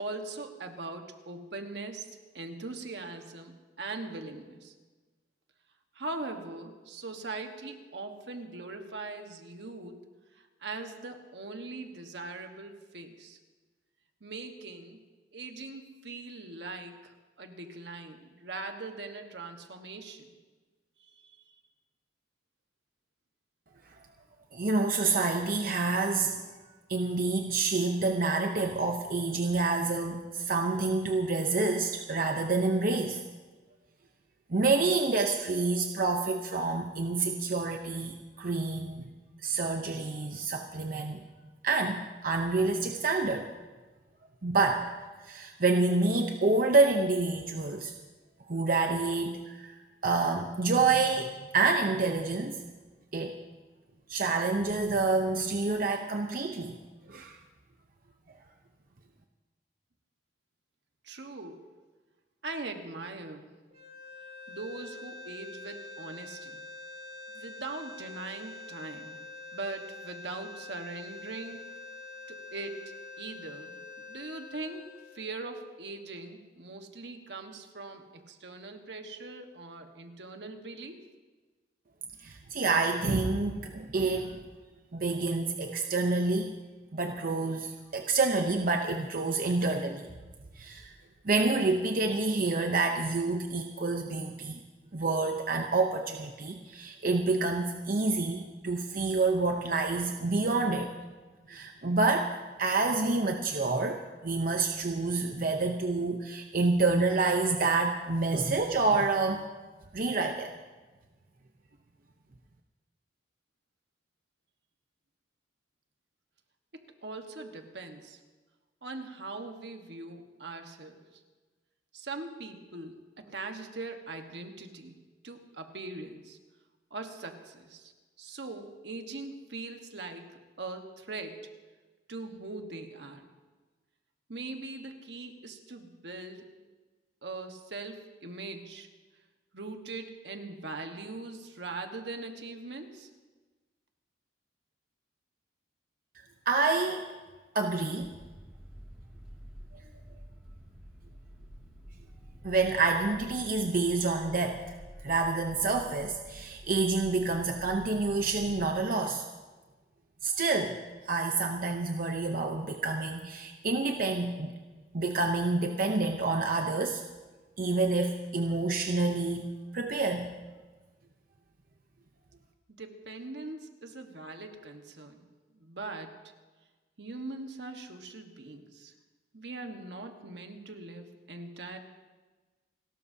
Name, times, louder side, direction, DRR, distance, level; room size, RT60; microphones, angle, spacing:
voice 1, 0.0-4.7 5.9-10.1 10.4-13.4 14.2-15.0 15.3-20.3 21.1-21.4 61.0-61.7 62.4-63.4 64.5-66.6 67.3-69.2 69.5-71.6 72.3-81.1 116.7-118.2 118.8-121.0 121.9-125.0 125.2-126.4 126.9-127.9 128.2-131.4 132.1-133.3 134.3-136.5 137.2-138.9 139.5-143.1 172.8-175.3 175.5-176.3 177.0-178.9 179.3-181.8, right 3 dB, 75° right, 5 dB, 1.4 m, -41 dB
voice 2, 24.5-26.4 26.9-33.2 34.5-39.1 39.4-41.2 41.6-43.5 44.4-44.9 45.2-47.9 48.5-49.7 50.0-52.6 53.1-53.4 54.1-56.8 57.1-57.4 82.2-84.4 84.9-86.5 86.9-90.1 90.5-90.9 91.2-94.6 94.9-100.9 101.5-109.4 109.9-110.5 146.5-147.0 147.5-148.1 149.7-149.8 152.4-154.6 155.0-159.2 160.2-160.8 161.0-164.5 164.9-167.0 167.6-169.5 169.7-170.3, right 3 dB, 55° right, 4 dB, 0.8 m, -28 dB
sound 1, 63.7-75.9, left 3 dB, 40° right, 2.2 m, -46 dB
sound 2, 148.0-158.8, equal, 5° right, 2.3 m, -50 dB
30.0 x 12.5 x 2.8 m, 1.3 s
head